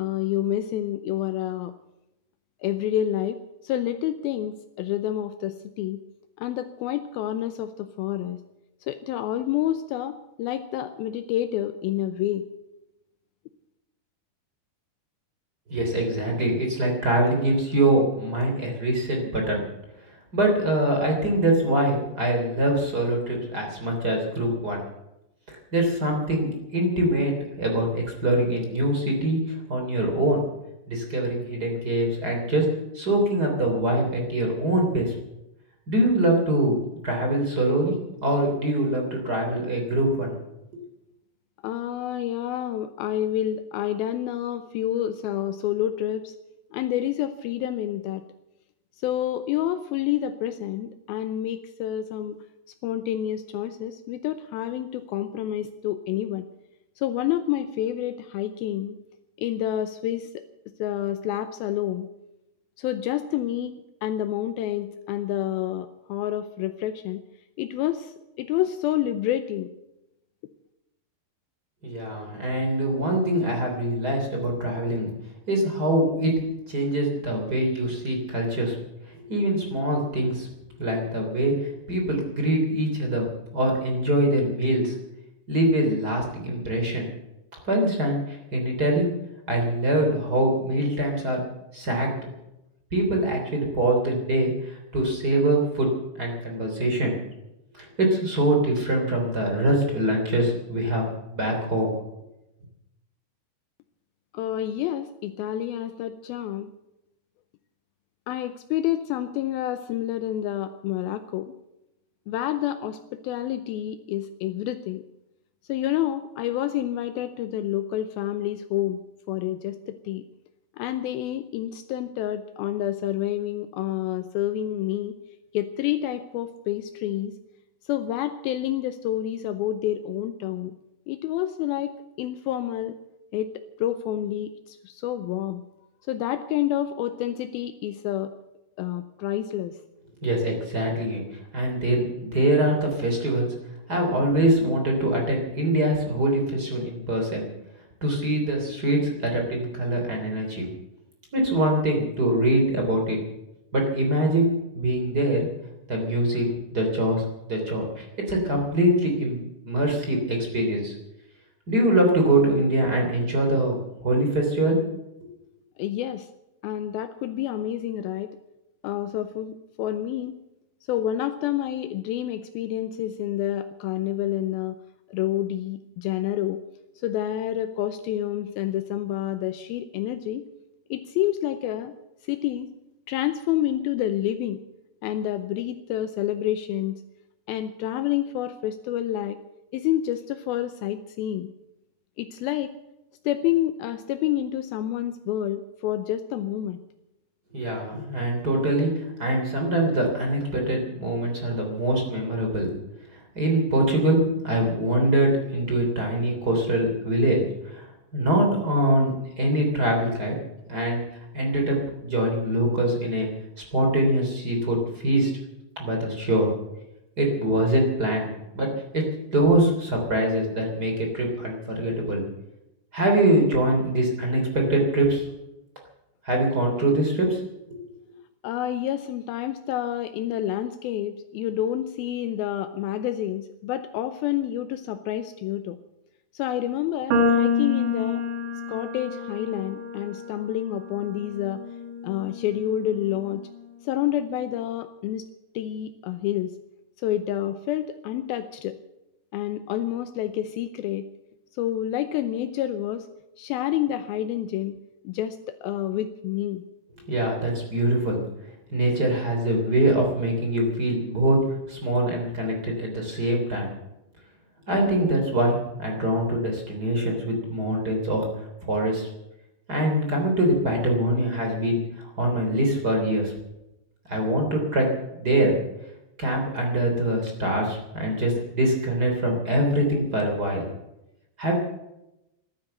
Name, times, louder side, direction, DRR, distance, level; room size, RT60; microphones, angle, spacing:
voice 1, 0.0-1.7 2.6-6.0 6.4-8.4 8.9-12.4 41.6-46.3 46.7-48.2 49.0-52.4 52.8-56.5 57.0-59.0 59.4-60.4 60.8-62.1 62.8-63.7 64.0-67.2 67.6-69.7 104.3-106.7 108.3-111.5 112.3-113.0 113.2-115.0 115.7-119.0 119.3-120.2 120.8-125.2 125.5-127.3 127.9-130.7 131.1-133.0 133.3-135.6 136.1-138.3 138.8-139.8 165.8-166.3 166.6-168.3 168.8-170.4 170.9-174.8 175.1-176.6 177.0-180.5 180.9-181.9 182.2-182.7 183.1-184.6 185.0-187.0 187.5-189.4 189.7-191.5 192.2-192.8 193.2-196.8 228.4-235.8 236.3-238.2 238.7-241.6 242.0-243.4 243.9-245.3 245.5-246.5 247.0-248.8 249.3-251.1 251.6-253.1 253.4-254.8 255.0-256.6, left 12 dB, 85° left, 10 dB, 2.1 m, -28 dB
voice 2, 15.7-19.6 20.3-24.8 25.7-30.4 30.9-32.7 32.9-35.1 35.9-36.8 37.0-37.9 38.2-40.3 40.7-40.8 71.8-75.1 75.5-78.7 79.1-80.5 80.8-83.3 83.5-85.0 85.5-87.1 87.6-89.1 89.5-91.4 91.7-92.2 92.9-95.9 96.2-97.2 97.7-101.9 140.2-141.2 141.5-143.5 143.9-147.4 148.0-150.7 151.3-153.2 153.7-155.5 155.9-156.5 156.7-160.9 161.7-164.8 197.5-202.7 203.3-207.8 208.1-210.4 210.7-213.3 213.7-215.3 215.8-216.5 217.2-218.3 218.5-222.2 222.9-225.3 226.2-227.4 227.7-227.8 257.1-258.2 258.7-261.4 261.7-263.7 264.7-269.1 269.7-273.3 274.1-275.6 276.2-280.7 281.4-281.5, right 1 dB, 25° right, 2 dB, 3.2 m, -24 dB
sound 1, 237.1-243.4, left 4 dB, 80° right, 4.2 m, -28 dB
14.5 x 12.5 x 7.9 m, 0.90 s
omnidirectional pair, 5.1 m